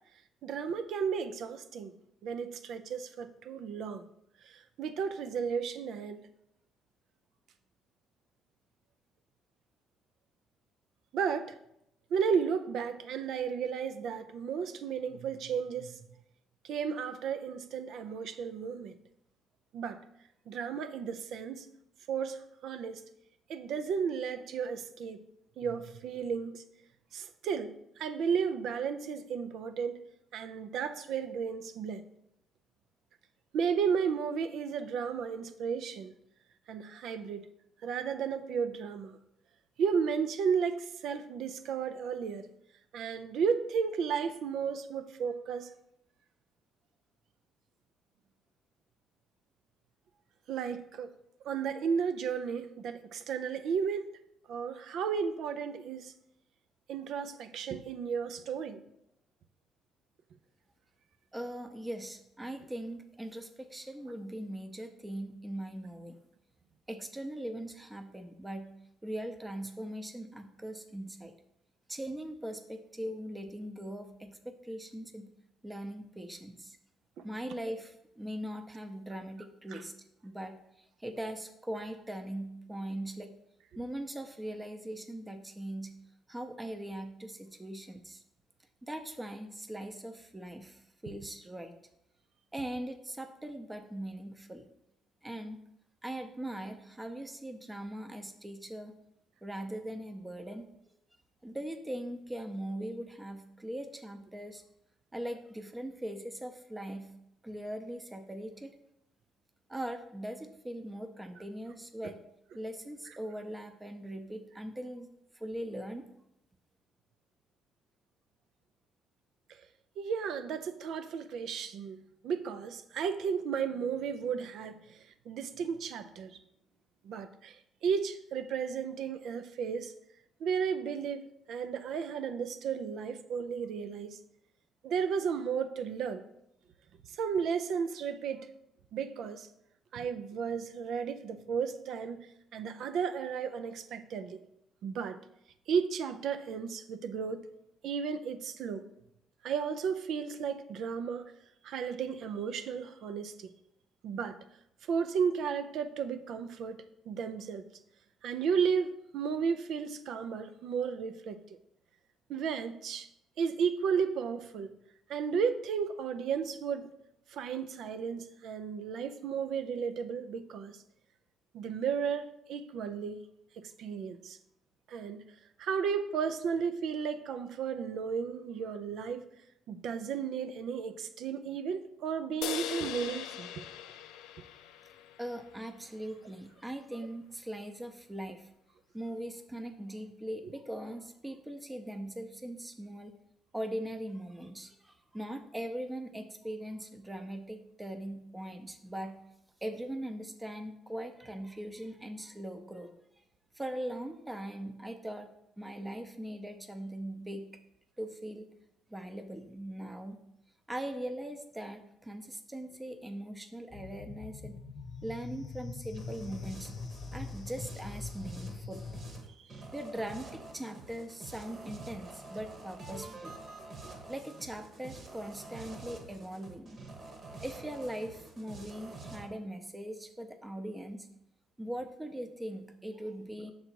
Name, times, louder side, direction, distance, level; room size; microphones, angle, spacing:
voice 1, 0.4-1.9 2.2-4.0 4.4-6.2 11.1-11.6 12.1-16.0 16.6-18.9 19.7-20.0 20.5-21.7 22.1-23.0 23.5-25.2 25.6-26.6 27.1-30.0 30.3-32.0 33.5-36.1 36.7-37.4 37.8-39.2 39.8-42.5 42.9-45.7 50.5-51.1 51.4-54.1 54.5-56.1 56.9-58.8 79.7-79.8 120.0-125.0 125.3-126.4 127.0-129.9 130.4-134.2 134.8-136.2 137.2-138.5 138.9-139.5 139.9-144.4 144.8-145.2 145.7-147.4 147.8-148.9 149.4-151.3 151.6-153.5 154.0-154.4 154.9-156.8 157.1-157.6 158.2-161.4 162.3-163.1 163.4-164.8 165.1-166.9 167.3-170.8 171.5-173.2 173.6-174.4 174.9-175.2 175.6-179.2 179.7-183.7, right 6 dB, 75° right, 0.4 m, -33 dB
voice 2, 61.3-66.2 66.9-68.7 69.0-71.3 71.9-75.3 75.6-76.8 77.2-79.9 80.2-80.6 81.0-83.3 83.8-85.9 86.3-88.2 88.8-91.7 92.5-94.7 95.2-95.6 96.0-99.0 99.4-100.7 101.4-104.6 105.1-107.1 107.4-108.7 109.7-112.2 112.5-115.1 115.3-116.1 185.2-188.5 188.9-193.1 193.5-199.1 199.6-202.9 203.5-207.5 208.0-208.5 208.9-210.2 210.7-214.6 215.0-216.7 217.1-218.8 219.7-223.3 224.1-227.1 227.4-231.1 231.6-233.5, right 1 dB, 15° right, 0.7 m, -40 dB
sound 1, 182.4-185.9, left 10 dB, 85° left, 0.3 m, -41 dB
sound 2, 213.7-219.2, left 4 dB, 50° left, 0.6 m, -43 dB
sound 3, 215.9-229.3, right 3 dB, 50° right, 1.1 m, -48 dB
6.1 x 3.9 x 4.5 m
cardioid pair, 85°, 0 cm